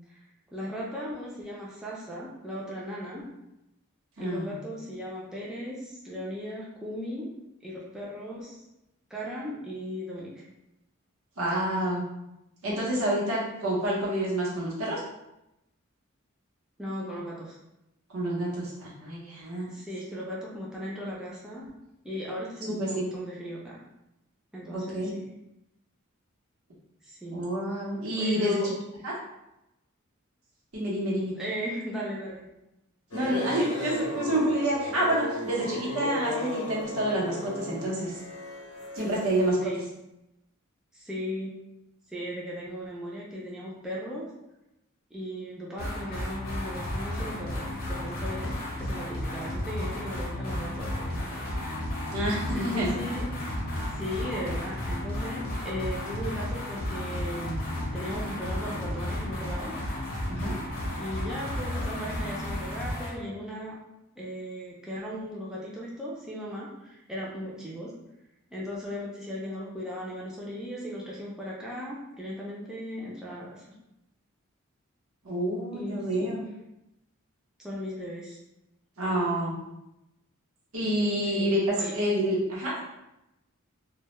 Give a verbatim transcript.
Los ratas, uno se llama Sasa, la otra Nana. Y ah. los gatos se llaman Pérez, Leonidas, Kumi. Y los perros, Karan y Dominic. ¡Wow! Entonces, ahorita, ¿con cuál convives más? ¿Con los perros? No, con los gatos. Con los gatos. Ah, my God. Sí, es que los gatos como están dentro de la casa y ahora está haciendo un montón de frío acá. Entonces, okay. sí. Sí. Wow. ¿Y desde chiquita? Dime, dime, dime. Eh, dale, dale. Dale, ay, eso es muy idea. Ah, bueno, desde chiquita has tenido, te han gustado las mascotas, entonces siempre has tenido mascotas. Sí, sí, desde que tengo memoria que teníamos perros y mi papá me tenía mucho Ah, sí, sí, de verdad. Entonces, eh, tuve un gato porque teníamos un programa de tatuajes en otro lado. Y ya, pues, nuestra pareja ya somos de gatos y en una eh, quedaron los gatitos estos, sí, mamá, eran muy chicos. Entonces, obviamente, si alguien no los cuidaba, no iban a sobrevivir, así que los trajimos para acá y lentamente entraron a la casa. Oh, ya veo. Son mis bebés. Ah. Y de casi el. Ajá.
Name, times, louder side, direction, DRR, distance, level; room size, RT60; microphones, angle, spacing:
voice 1, 0.5-3.2 4.2-7.3 7.6-8.6 9.1-10.5 16.8-17.6 19.7-21.7 22.0-23.8 24.5-25.3 27.0-27.4 28.2-28.7 31.4-32.5 39.6-39.9 40.9-41.5 42.1-44.2 45.1-51.9 52.5-53.3 53.8-57.6 57.9-59.7 61.0-63.8 64.2-67.9 68.5-73.6 75.7-76.3 77.6-78.4 81.2-81.9, equal, 5° right, -6 dB, 0.3 m, -37 dB
voice 2, 4.2-4.6 11.4-12.0 12.6-15.0 18.1-19.7 22.8-23.0 24.7-25.1 27.3-28.7 29.0-29.1 30.7-31.3 33.1-38.1 38.9-39.6 52.1-52.9 60.3-60.5 75.2-76.4 79.0-79.6 80.7-82.7, right 1 dB, 85° right, -5 dB, 0.8 m, -28 dB
sound 1, 33.1-39.5, left 1 dB, 85° left, 0.6 m, -35 dB
sound 2, 45.8-63.2, left 1 dB, 45° left, 0.6 m, -33 dB
2.2 x 2.0 x 2.9 m, 0.91 s
head